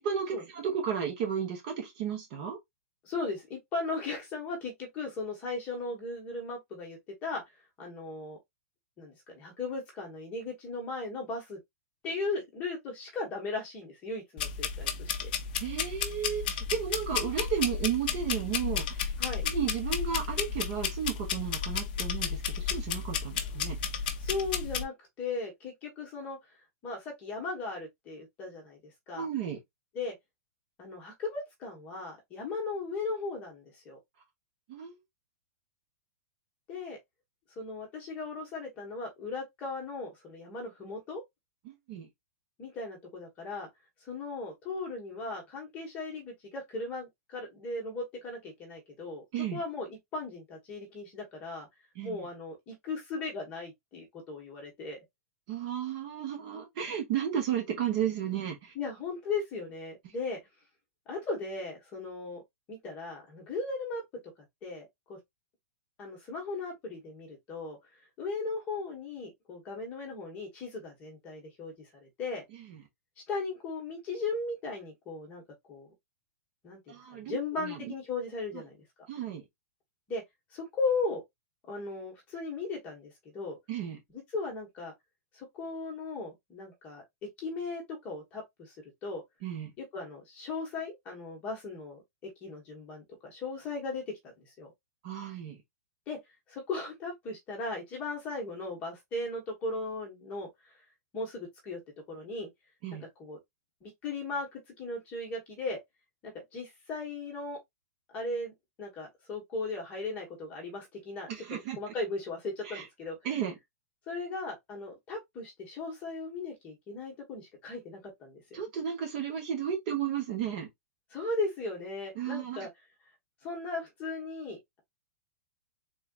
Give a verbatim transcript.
一般のお客そう。さんはどこから行けばいいんですかって聞きました？そうです。一般のお客さんは結局その最初の Google マップが言ってた、あの、なんですかね、博物館の入り口の前のバスっていうルートしかダメらしいんです。唯一の正解として。へえ、でもなんか裏でも表でも、はい。に自分が歩けば済むことなのかなって思うんですけど、そうじゃなかったんですかね？そうじゃなくて、結局その、まあ、さっき山があるって言ったじゃないですか。はい。で、あの博物館は山の上の方なんですよ。あで、その私が降ろされたのは裏っ側のその山の麓はい。みたいなとこだから、その通るには関係者入り口が車からで登っていかなきゃいけないけど、そこはええ、もう一般人立ち入り禁止だから、ええ。もうあの行く術がないっていうことを言われて。ああ、なんだそれって感じですよね。いや、ほんとですよね。で、後でその見たら、あの Google マップとかって、こうあの、スマホのアプリで見ると、上の方に、こう画面の上の方に地図が全体で表示されて、ええ。下にこう道順みたいにこうなんかこう、なんていうんですああ、かね、ルー順番的にトが、表示されるじゃないですか。はい、はい。で、そこをあの、普通に見てたんですけど、ええ。実はなんか、そこのなんか駅名とかをタップすると、ええ。よくあの詳細、あのバスの駅の順番とか詳細が出てきたんですよ。はい。で、そこをタップしたら、一番最後のバス停のところの、もうすぐ着くよってところに、なんかええ。こう、びっくりマーク付きの注意書きで、なんか実際のあれ、なんか走行では入れないことがあります的な、ちょっと細かい文章忘れちゃったんですけど、ええ。それがあのタップして詳細を見なきゃいけないとこにしか書いてなかったんですよ。ちょっとなんかそれはひどいって思いますね。そうですよね。なんか、はい。そんな普通に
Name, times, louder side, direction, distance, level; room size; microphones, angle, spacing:
voice 1, 0.0-2.6 15.6-19.1 19.4-23.8 29.1-29.6 34.7-35.0 41.6-42.1 49.3-49.6 51.9-52.3 55.5-58.7 72.7-72.8 76.9-77.9 79.1-79.4 83.7-84.0 89.4-89.7 95.0-95.6 102.8-103.0 111.3-111.8 112.6-112.8 113.2-113.5 118.5-120.7 122.2-122.7, right 8 dB, 30° right, 1.0 m, -33 dB
voice 2, 3.0-7.4 7.8-8.4 9.0-11.6 12.0-15.3 19.2-19.4 24.2-26.4 26.8-28.8 29.1-29.3 29.9-30.1 30.8-34.0 36.7-37.0 37.5-41.2 42.6-43.7 44.0-49.2 49.5-51.7 52.0-55.0 58.7-60.4 61.1-62.4 62.7-64.0 64.6-65.2 66.0-67.8 68.2-72.4 73.3-75.4 75.7-75.9 76.6-78.8 80.1-80.2 80.5-81.2 81.7-83.6 84.1-84.9 85.3-87.0 87.4-88.7 89.0-89.2 89.8-94.7 96.1-96.2 96.5-100.5 101.1-101.8 102.1-102.5 103.0-103.4 103.8-105.8 106.2-107.6 108.1-108.5 108.8-113.2 114.1-118.6 121.1-122.7 123.4-124.8, left 3 dB, 15° left, 1.3 m, -37 dB
sound 1, 14.4-24.8, left 7 dB, 35° left, 0.5 m, -33 dB
3.7 x 3.2 x 2.3 m
supercardioid pair, 180°, 9 cm